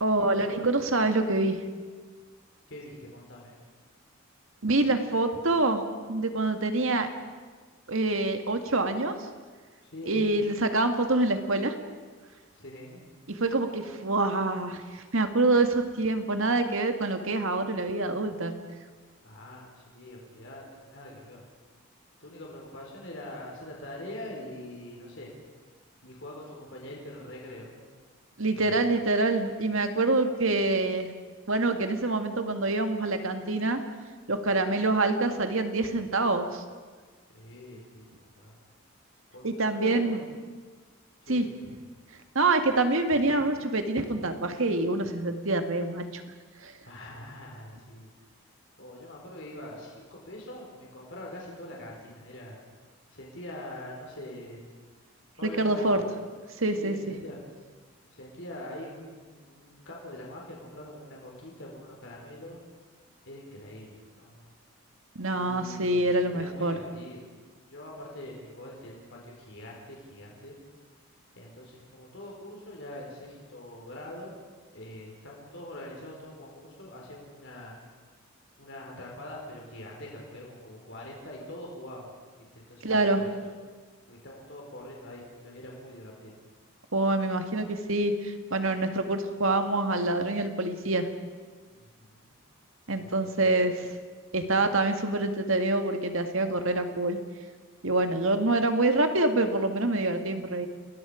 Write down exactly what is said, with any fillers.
Hola, Nico, no sabes lo que vi. ¿Qué viste? Contame. Vi la foto de cuando tenía eh, ocho años y le Sí, sacaban fotos en la escuela sí. y fue como que, ¡fua! Me acuerdo de esos tiempos, nada que ver con lo que es ahora la vida adulta. Ah, sí, olvidate, nada que ver. Tu única preocupación era hacer la tarea y, no sé, y jugar con tus compañeritos en el recreo. Literal, Y, literal. Y me acuerdo que, bueno, que en ese momento cuando íbamos a la cantina, los caramelos Alca salían diez centavos. sí, sí, total. Y Por, por ahí, por... también, Sí, sí. sí. No, es que también venían unos chupetines con tatuaje y uno se sentía re macho. Ah, sí. Oh, yo me acuerdo que iba a cinco pesos, me compraba casi toda la cantina. Era, sentía, no sé, Robin Ricardo Hood. Ford. Sí, sí, Sí, sí. sentía, sentía ahí un, un campo de la magia comprando una coquita con unos caramelos. Increíble, ¿no? No, sí, era lo Y era muy mejor. divertido. Yo aparte, mi colegio tenía un patio gigante, gigante. Entonces, como todo curso, ya en sexto grado, eh, estamos todos organizados, todos como curso, hacíamos una, una atrapada, pero gigantesca, porque éramos como cuarenta y todos jugábamos, ¿viste? Entonces era Claro. gracioso, porque estamos todos corriendo ahí, era muy divertido. O me imagino que sí. Bueno, en nuestro curso jugábamos al ladrón y al policía. Ujú. Entonces, estaba también súper entretenido porque te hacía correr a full. Y bueno, yo no era muy rápido, pero por lo menos me divertí y me reí.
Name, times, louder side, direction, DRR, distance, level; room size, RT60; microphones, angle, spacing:
voice 1, 0.0-1.6 4.6-5.8 6.1-7.1 7.9-9.2 10.1-11.7 13.3-18.5 28.4-31.1 31.5-33.8 34.3-36.6 39.4-40.2 41.3-41.5 42.4-46.2 46.6-46.7 55.4-56.0 56.6-57.0 65.2-66.7 82.8-83.2 86.9-91.1 92.9-93.8 94.3-97.2 97.8-100.7, right 2 dB, 70° right, 6 dB, 1.9 m, -26 dB
voice 2, 2.7-3.6 9.8-10.2 12.5-13.0 19.2-21.4 22.2-25.3 26.0-27.7 28.5-29.0 37.3-38.6 39.3-40.3 41.2-41.7 46.8-48.1 48.8-52.6 53.1-54.8 55.4-56.0 56.8-57.4 58.1-62.6 63.2-64.5 65.3-67.2 67.7-70.6 71.3-74.4 74.7-77.7 78.6-82.1 82.5-83.3 84.1-86.4 91.7-92.4 93.0-93.6, left 1 dB, 55° left, -2 dB, 4.4 m, -44 dB
29.0 x 20.5 x 5.1 m, 1.5 s
head